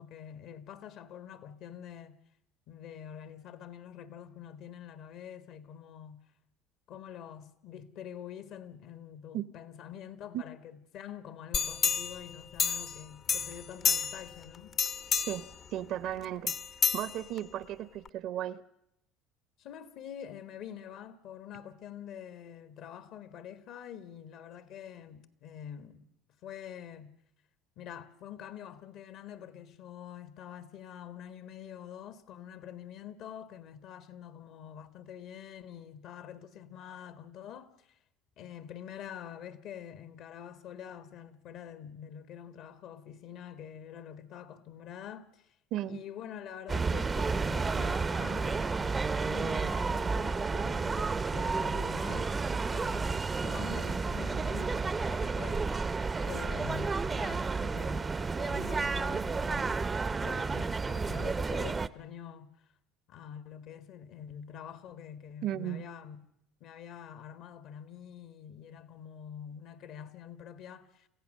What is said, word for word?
que eh, pasa ya por una cuestión de, de organizar también los recuerdos que uno tiene en la cabeza y cómo, cómo los distribuís en, en tus pensamientos para que sean como algo positivo y no sean algo que, que te dé tanta nostalgia, ¿no? Sí, sí, totalmente. Vos, Ceci, ¿por qué te fuiste a Uruguay? Yo me fui, eh, me vine, va, por una cuestión de trabajo de mi pareja y la verdad que eh, fue, mira, fue un cambio bastante grande porque yo estaba hacía un año y medio o dos con un emprendimiento que me estaba yendo como bastante bien y estaba re entusiasmada con todo. Eh, primera vez que encaraba sola, o sea, fuera de, de lo que era un trabajo de oficina, que era lo que estaba acostumbrada. Sí. Y bueno, la verdad que extrañó a lo que es el, el trabajo que, que me Mm, había, me había armado para mí y era como una creación propia.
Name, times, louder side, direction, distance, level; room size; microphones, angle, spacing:
voice 1, 0.0-2.2 2.7-6.2 6.9-14.8 19.6-26.1 26.4-27.1 27.8-37.7 38.4-45.5 45.9-55.8 56.2-59.8 60.2-62.6 63.1-66.2 66.6-71.1, left 9 dB, 65° left, 1.7 m, -46 dB
sound 1, 11.5-13.0 13.3-14.3 14.7-15.5 16.5-17.6 18.0-18.1, left 6 dB, 40° left, 1.0 m, -30 dB
voice 2, 15.3-16.6 16.9-18.6 45.7-46.0 65.4-65.8, right 12 dB, 60° right, 1.0 m, -35 dB
sound 2, 46.7-61.9, right 4 dB, 25° right, 0.7 m, -31 dB
27.5 x 15.0 x 6.6 m
supercardioid pair, 80°, 0 cm